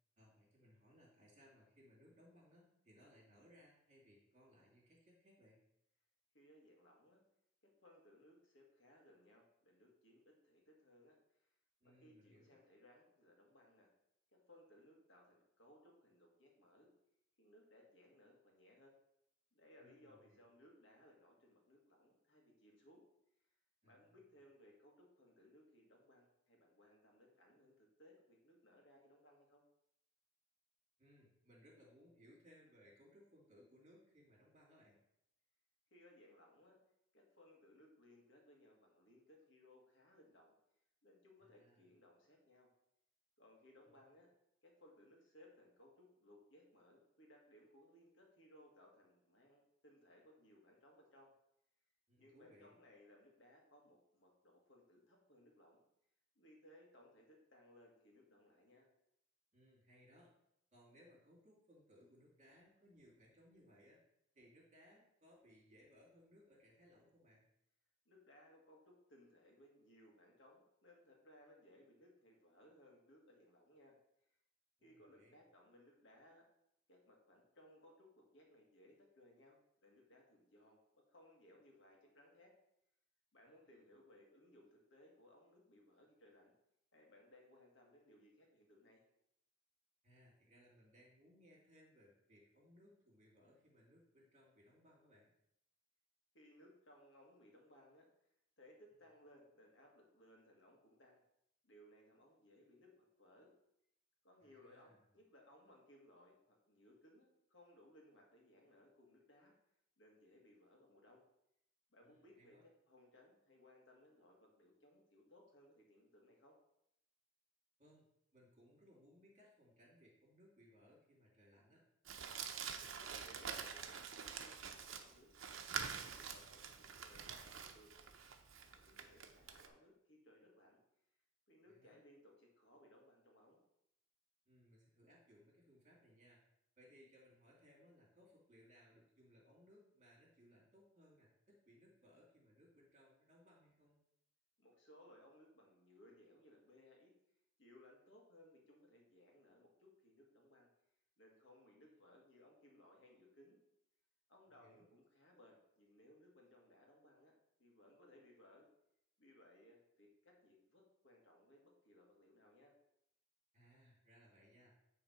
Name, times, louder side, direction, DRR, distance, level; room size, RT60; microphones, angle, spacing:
voice 1, 0.2-5.6 11.8-12.5 19.8-20.4 23.8-24.2 31.0-35.0 41.4-41.8 52.1-52.8 59.5-60.3 60.7-64.0 64.3-67.4 74.8-75.4 83.4-83.7 90.0-95.3 104.4-105.0 112.0-112.6 117.8-118.1 118.3-121.8 126.1-126.5 131.6-132.0 134.5-136.4 136.8-144.0 154.5-154.9 163.5-164.7, equal, 35° right, -4 dB, 2.5 m, -66 dB
voice 2, 6.3-7.2 7.6-11.5 11.8-13.9 14.3-16.9 17.4-18.9 19.5-23.1 23.8-29.6 35.9-36.8 37.1-40.5 41.0-42.7 43.4-44.3 44.6-51.3 52.2-55.8 56.4-58.9 68.1-74.0 74.8-76.5 76.9-80.8 81.1-82.5 83.3-86.5 86.9-89.0 96.3-98.1 98.6-101.2 101.6-103.5 104.2-109.5 110.0-111.2 111.9-116.6 122.8-125.3 125.8-127.9 128.6-130.8 131.5-133.6 144.6-147.1 147.6-150.7 151.2-153.6 154.3-157.3 157.6-158.7 159.2-162.7, left 1 dB, 70° left, 0 dB, 1.9 m, -65 dB
Crumpling crinkling, 122.1-129.7, right 6 dB, 90° right, 0.8 m, -47 dB
9.3 x 3.8 x 5.1 m, 0.78 s
head